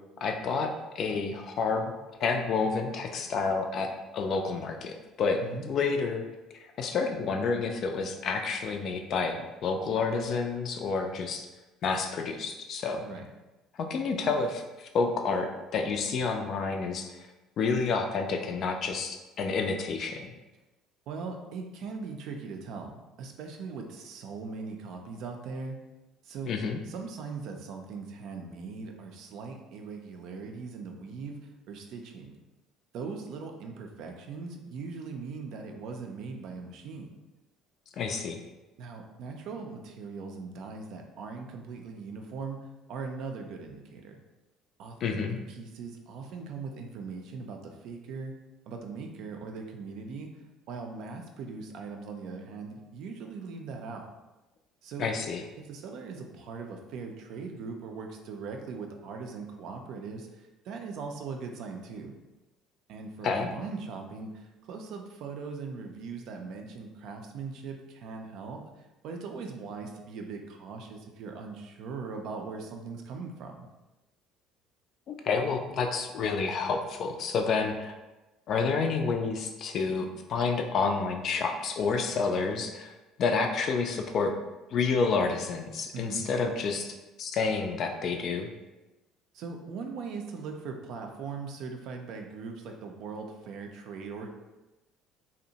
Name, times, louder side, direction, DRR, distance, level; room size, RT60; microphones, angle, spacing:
voice 1, 0.2-1.9 2.2-5.4 5.7-6.2 6.8-11.5 11.8-13.0 13.8-17.1 17.6-20.3 26.5-26.8 38.0-38.4 45.0-45.4 55.0-55.4 63.2-63.5 75.1-78.0 78.5-82.9 83.2-84.3 84.7-88.5, left 4 dB, 55° left, 5 dB, 0.3 m, -29 dB
voice 2, 21.1-25.8 26.2-26.5 26.9-31.4 31.7-32.4 32.9-37.1 38.8-42.6 42.9-44.2 44.8-48.3 48.7-50.3 50.7-54.1 54.8-55.1 55.6-62.2 62.9-68.6 69.0-73.7 85.9-86.2 89.3-94.3, right 4 dB, 60° right, 3 dB, 0.4 m, -40 dB
2.6 x 2.0 x 2.7 m, 1.1 s
hypercardioid pair, 60°, 0 cm